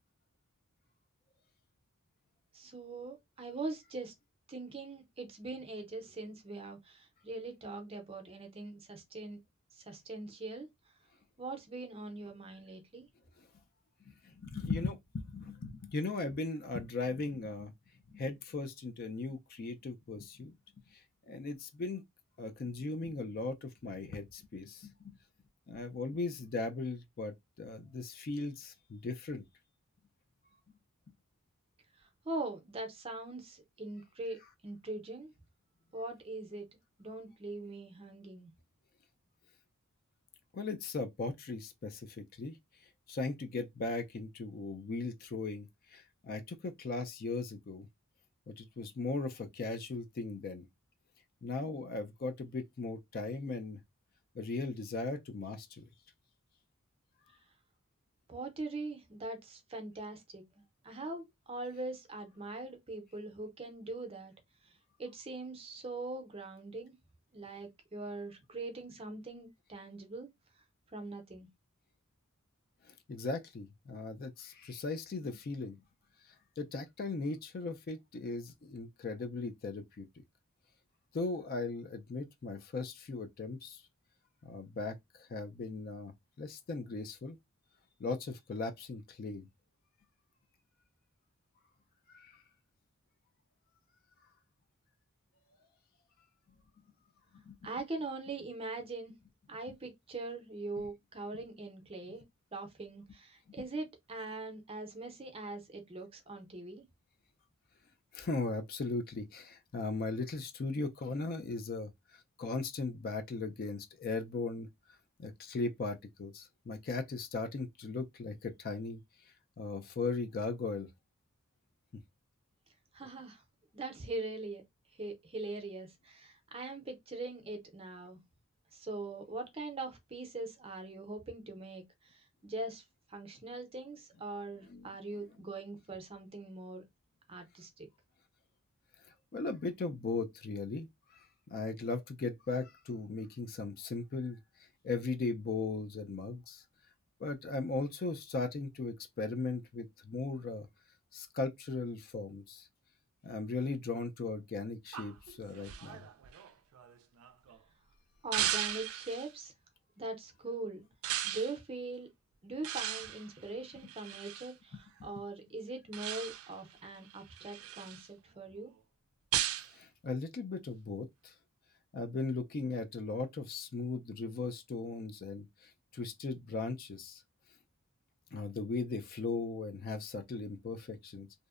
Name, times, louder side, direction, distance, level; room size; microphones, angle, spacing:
voice 1, 2.5-4.1 4.5-9.4 9.9-10.7 11.4-13.1 32.3-34.4 34.6-35.3 35.9-36.7 37.0-38.5 58.3-60.4 60.8-64.3 65.0-67.0 67.3-70.3 70.9-71.5 97.6-99.1 99.5-102.2 102.5-106.8 122.9-123.4 123.7-124.6 125.0-128.2 128.7-132.1 132.4-132.8 133.1-136.8 137.3-137.7 158.2-159.5 160.0-160.9 161.2-162.1 162.4-168.7, right 2 dB, 30° right, 0.6 m, -42 dB
voice 2, 14.1-17.7 18.1-20.6 20.9-21.0 21.3-22.0 22.4-25.1 25.7-29.4 40.5-42.6 43.1-47.9 48.5-50.7 51.4-53.8 54.3-55.8 72.9-75.8 76.6-80.1 81.1-83.8 84.4-87.4 88.0-89.5 92.1-92.3 97.3-97.6 103.6-103.7 108.1-111.9 112.4-114.7 115.2-119.0 119.6-120.9 134.7-134.9 139.3-144.4 144.8-146.6 147.2-150.7 151.1-152.7 153.2-156.0 164.7-165.1 169.7-171.3 171.9-177.2 178.3-181.3, left 3 dB, 45° left, 0.4 m, -38 dB
sound 1, 154.9-157.6 158.3-159.3 161.0-161.6 162.6-164.5 165.9-166.6 167.1-168.1 169.3-169.7, right 12 dB, 85° right, 0.3 m, -37 dB
2.6 x 2.1 x 2.3 m
head